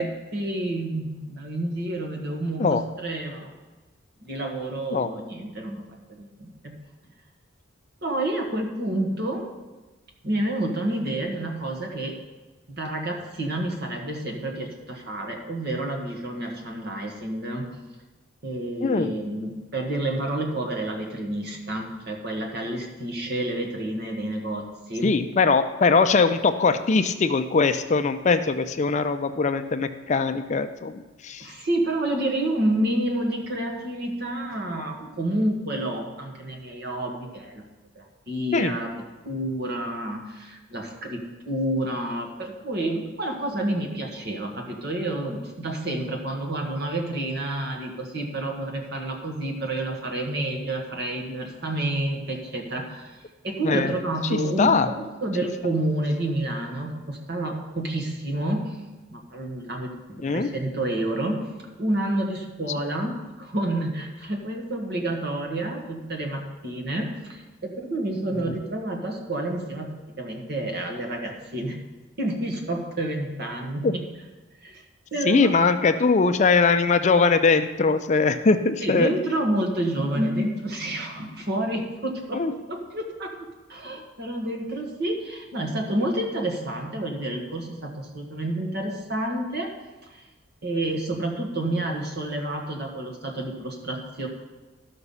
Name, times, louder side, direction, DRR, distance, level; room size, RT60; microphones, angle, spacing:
voice 1, 0.0-3.6 4.2-5.8 6.1-6.7 8.0-9.5 10.2-12.2 12.7-17.7 18.4-25.1 31.4-37.6 37.9-38.9 39.2-58.8 59.1-59.9 60.3-61.5 61.8-71.8 72.2-74.0 74.6-74.8 75.1-75.5 78.8-83.3 83.7-89.7 90.0-90.2 90.6-94.3, right 1 dB, 50° right, 1 dB, 1.6 m, -29 dB
voice 2, 18.8-19.1 25.0-31.5 38.5-38.7 53.6-53.9 54.6-54.9 60.2-60.5 73.8-73.9 75.3-79.1 82.3-82.5, left 4 dB, 35° left, 9 dB, 0.4 m, -21 dB
12.5 x 5.9 x 5.5 m, 1.2 s
head